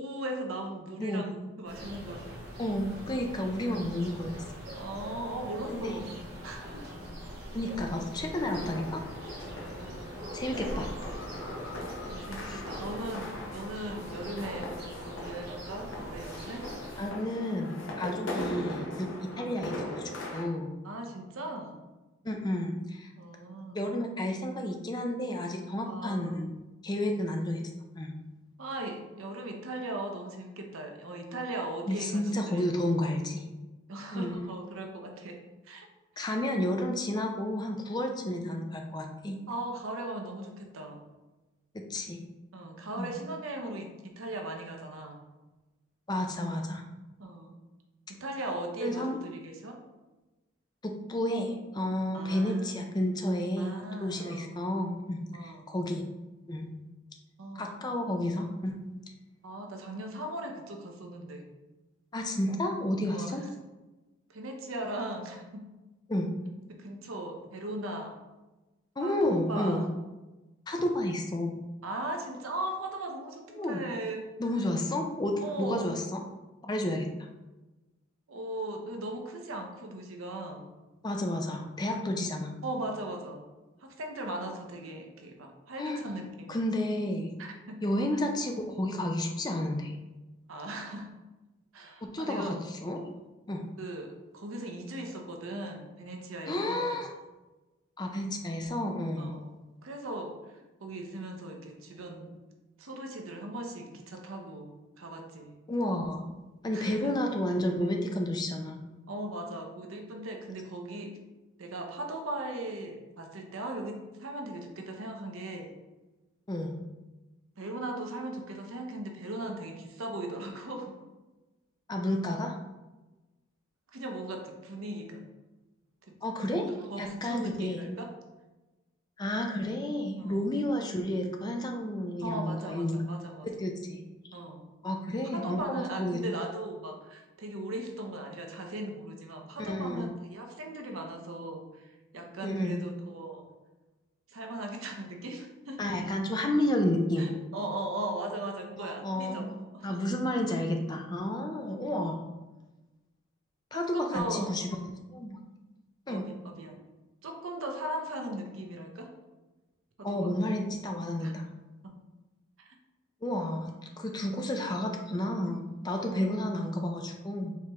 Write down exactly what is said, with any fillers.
에서 나온 어, 물이랑 그 맛있는 거지. 어, 그니까 우리만 모르는 거였어. 아, 몰랐어. 근데, 그니까 나도 최근에 알았다니까? 재밌겠다. 너는, 너는 여름에 어디 갈까? 내년에? 나는 가족이 이- 이탈리아에 있어가지고, 아, 진짜? 응, 응. 어. 여름에 갈 생각이 있긴 한데, 아직 아, 정확한 계획은 안 정했어. 응. 아, 이- 여름 이탈리아 너무 재밌겠다. 어, 이탈리아 근데 어디에 진짜 거기도 가신대? 더운 거 알지? 응. 어, 그럴 것 같아. 가면 여름 지나고 한 구월쯤에 나는 갈 것 같아. 아, 가을에 가면 너무 좋겠다. 그치? 어, 가을에 응. 신혼여행으로 이, 이탈리아 많이 가잖아. 맞아, 맞아. 어, 이탈리아 어디에 그래서 한 가족들이 계셔? 북부에, 어, 베네치아 아, 근처에 도시가 아, 있어. 응. 어, 어, 거기. 응. 어. 가까워, 거기서. 응. 아, 나 작년 삼월에 그쪽 갔었는데. 아, 진짜? 어디 어, 갔어? 베네치아랑 응. 그 근처 베로나, 어, 어. 파도바. 파도바에 있어. 아, 진짜? 아, 파도바 너무 어. 좋던데. 너무 좋았어? 어, 뭐가 어, 좋았어? 말해줘야겠다. 어, 너무 크지 않고 도시가. 맞아, 맞아. 대학 도시잖아. 어, 맞아, 맞아. 학생들 많아서 되게 이렇게 막 활기찬 느낌? 근데 여행자 치고 거기 가기 쉽지 않은데. 아, 아, 어쩌다가 내가 갔어? 응. 그, 거기서 이 주 있었거든. 베네치아에서. 아, 베네치아에서? 어. 어. 그래서 거기 있으면서 이렇게 주변 소도시들 한 번씩 기차 타고 가봤지. 우와. 아니, 베로나도 완전 로맨틱한 도시잖아. 어, 맞아. 거기도 이쁜데, 근데 거기 내가 파도바에 갔을 때, 아, 여기 살면 되게 좋겠다 생각한 게, 어. 베로나도 살면 좋겠다 생각했는데, 베로나는 되게 비싸 보이더라고. 아, 물가가? 그냥 뭔가 좀 분위기가. 아, 그래? 더, 더 약간 부촌 그게, 느낌이랄까? 아, 그래? 어, 로미오와 줄리엣 그 어, 환상이랑 맞아, 맞아, 아닌가? 맞아, 그치, 맞아. 그치. 어. 아, 그래? 안 파도바는, 가봐서 아, 근데 모르겠다. 나도 막 되게 오래 있었던 건 아니라 자세히는 모르지만, 응, 파도바는 되게 학생들이 많아서 응, 약간 응. 그래도 더 살만하겠다는 느낌? 아, 약간 좀 합리적인 느낌. 어, 어, 어, 맞아, 맞아. 그거야. 어, 합리적. 아, 무슨 말인지 알겠다. 아, 우와. 파도가 조금 같이 더, 그 주변에서 처음 봐. 어, 응. 미, 어, 미안. 조금 더 사람 사는 느낌이랄까? 어, 뭔 파도가? 말인지 딱 와닿는다. 우와, 그 두 곳을 다 갔구나. 나도 어, 베로나는 안 가봐가지고.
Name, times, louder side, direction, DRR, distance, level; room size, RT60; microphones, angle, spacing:
voice 1, 0.0-2.2 4.8-6.1 6.4-6.9 9.7-10.2 12.0-16.7 18.2-18.4 19.3-19.5 20.8-21.8 23.1-23.8 25.8-26.4 28.6-32.8 33.9-35.4 35.6-35.9 36.2-36.3 39.5-41.0 42.5-45.2 47.2-47.6 48.1-49.8 52.1-52.8 53.6-54.5 55.3-55.7 57.4-57.8 59.4-61.5 63.1-63.5 64.3-65.7 66.7-68.2 69.0-69.9 71.8-74.3 75.4-76.0 78.3-80.8 82.6-83.5 83.8-86.6 87.4-87.8 90.5-91.2 91.7-92.5 93.8-96.9 99.2-99.5 99.8-102.4 102.8-105.5 106.7-107.3 109.1-111.2 111.6-115.7 117.6-121.0 123.9-125.3 126.1-126.2 126.7-128.1 130.2-130.5 132.2-133.5 134.3-134.7 135.3-143.5 144.3-145.8 147.2-149.5 149.7-150.0 151.7-151.8 153.7-154.7 156.1-156.8 157.2-159.1 160.0-160.3 161.2-161.3 161.8-162.0 162.6-162.8 165.9-166.6, right 1 dB, 80° right, 3 dB, 0.7 m, -38 dB
sound 1, 1.7-17.1, equal, 50° right, 1.2 m, -43 dB
voice 2, 2.6-4.4 5.7-6.0 7.5-9.0 10.3-10.9 12.4-12.6 17.0-20.7 22.2-23.1 23.7-26.5 26.8-27.6 27.9-28.1 31.9-33.4 34.1-34.4 36.2-39.4 41.7-42.2 42.9-43.1 46.1-46.9 48.8-49.2 50.8-56.1 56.5-56.7 57.6-58.8 62.1-63.4 66.1-66.3 69.0-69.9 70.7-71.6 73.5-73.8 74.4-76.2 76.6-77.3 81.0-82.5 85.8-86.0 86.5-87.3 87.8-90.0 92.0-93.0 93.5-93.7 96.5-97.1 98.0-99.3 105.7-106.3 106.6-108.8 116.5-116.8 121.9-122.5 126.2-126.7 127.0-127.8 129.2-133.0 133.6-134.0 134.8-136.2 139.6-140.1 142.4-142.8 145.8-147.3 148.8-149.5 149.8-152.2 153.7-155.4 156.1-156.2 160.0-161.4 163.2-163.7 164.0-167.5, left 1 dB, 20° left, 3 dB, 0.4 m, -31 dB
sound 2, 8.3-20.5, left 1 dB, 65° left, 0.9 m, -40 dB
4.6 x 3.5 x 2.9 m, 1.1 s
head